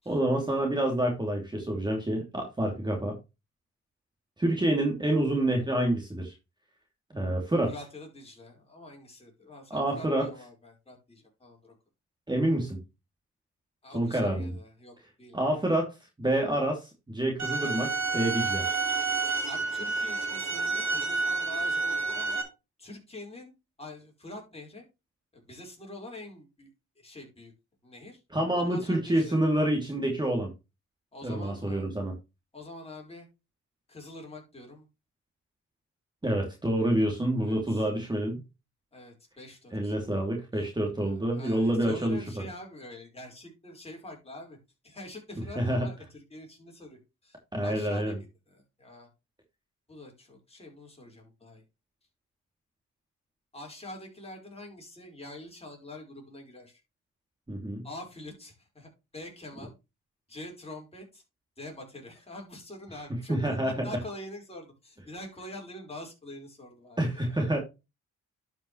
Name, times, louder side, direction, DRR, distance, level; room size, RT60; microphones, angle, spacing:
voice 1, 0.1-3.2 4.4-6.3 7.1-7.7 9.7-10.3 12.3-12.8 13.9-14.5 15.3-18.6 28.3-30.5 31.2-32.1 36.2-38.4 39.7-42.2 45.5-45.9 47.5-48.2 57.5-57.8 63.3-63.7 67.0-67.6, right 1 dB, 15° right, 1 dB, 2.7 m, -27 dB
voice 2, 7.7-11.7 13.8-15.4 19.4-22.4 22.8-23.5 23.8-24.8 25.3-26.7 27.0-27.5 27.8-28.2 28.5-29.4 31.1-31.9 32.5-33.3 33.9-34.9 37.4-37.9 38.9-39.9 40.5-40.7 41.0-44.6 44.8-48.1 48.5-49.1 49.9-51.6 53.5-56.8 57.8-59.7 60.3-61.2 61.6-67.4, left 1 dB, 20° left, 1 dB, 4.9 m, -45 dB
sound 1, 17.4-22.4, right 3 dB, 65° right, 2.8 m, -29 dB
11.5 x 5.7 x 3.2 m, 0.25 s
cardioid pair, 90°, 30 cm